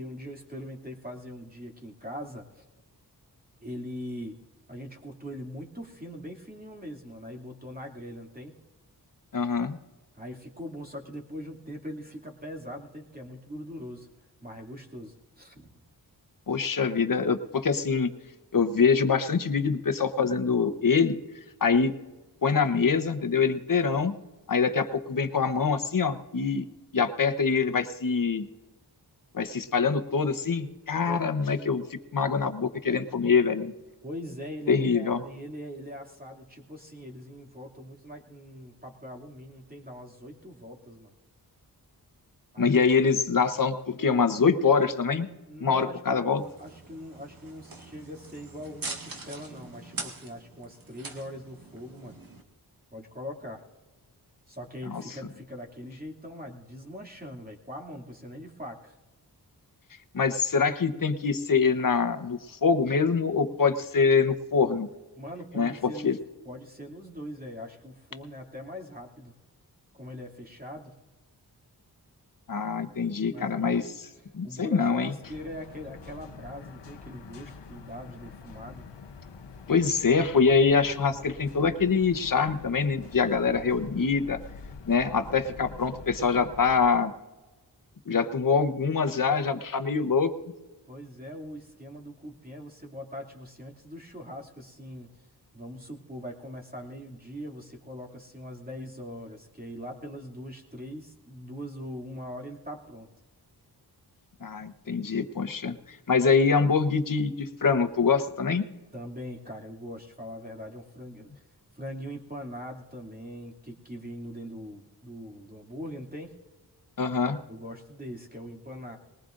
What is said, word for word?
Um dia eu experimentei fazer um dia aqui em casa, ele, a gente cortou ele muito fino, bem fininho mesmo, mano, aí botou na grelha, não tem? Aham. Uhum. Aí ficou bom, só que depois de um tempo ele fica pesado, tem, porque é muito gorduroso, mas é gostoso. Poxa vida, eu, porque assim, eu vejo bastante vídeo do pessoal fazendo ele, aí põe na mesa, entendeu? Ele inteirão, aí daqui a pouco vem com a mão assim, ó, e, e aperta e ele vai se... vai se espalhando todo assim, cara, como é que eu fico com água na boca querendo comer, velho. Pois é, ele, terrível. É, ele, ele é assado, tipo assim, eles voltam muito na, em papel alumínio, tem que dar umas oito voltas, mano. E aí eles assam o quê? Umas oito horas também? Uma hora por cada volta? Acho que, acho que não chega a ser igual uma costela não, mas tipo assim, acho que umas três horas no fogo, mano, pode colocar. Só que aí ele fica, fica daquele jeitão lá, desmanchando, velho, com a mão, não precisa nem de faca. Mas será que tem que ser na, no fogo mesmo ou pode ser no forno? Mano, pode, né? ser, Porque... pode ser nos dois, velho. Acho que o forno é até mais rápido, como ele é fechado. Ah, entendi, mas, cara, mas não sei não, hein? É aquele, aquela brasa, não tem aquele gosto que dá de defumado. Pois é, pô, e aí a churrasqueira tem todo aquele charme também, né, de a galera reunida, né? Até ficar pronto, o pessoal já tá... Já tomou algumas, já, já tá meio louco. Pois é, o esquema do cupim é você botar, tipo assim, antes do churrasco, assim, vamos supor, vai começar meio-dia, você coloca, assim, umas dez horas, que aí lá pelas duas, três, duas ou uma hora ele tá pronto. Ah, entendi, poxa. Mas aí hambúrguer de, de frango, tu gosta também? Também, cara, eu gosto, de falar a verdade, é um franguinho, franguinho empanado também, que, que vem no dentro do, do, do hambúrguer, não tem? Uhum. Eu gosto desse, que é o empanado.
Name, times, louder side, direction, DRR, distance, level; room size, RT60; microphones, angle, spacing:
voice 1, 0.0-2.6 3.6-4.4 4.7-8.5 10.1-14.1 14.4-15.8 31.1-31.2 34.0-41.1 42.5-42.8 45.5-46.0 46.6-52.2 52.9-53.6 54.5-58.9 65.2-66.1 66.4-69.3 70.0-71.0 73.3-73.7 74.4-78.9 90.9-95.1 95.5-103.1 108.9-111.4 111.7-116.3 117.5-119.0, equal, 20° right, 0 dB, 2.5 m, -41 dB
voice 2, 9.3-9.8 16.5-18.1 18.5-21.2 21.6-21.9 22.4-24.1 24.5-26.6 26.9-28.5 29.3-33.7 34.7-35.2 42.6-45.3 45.6-46.4 54.9-55.0 60.1-64.9 65.6-66.2 72.5-74.1 74.3-75.1 79.7-84.4 84.9-87.1 88.1-90.3 104.4-108.7 117.0-117.4, left 5 dB, 55° left, 9 dB, 1.0 m, -24 dB
sound 1, 46.4-52.4, right 3 dB, 55° right, 1.8 m, -43 dB
sound 2, 75.2-86.9, left 5 dB, 90° left, 0.9 m, -46 dB
20.5 x 19.0 x 2.6 m, 1.2 s
cardioid pair, 55°, 41 cm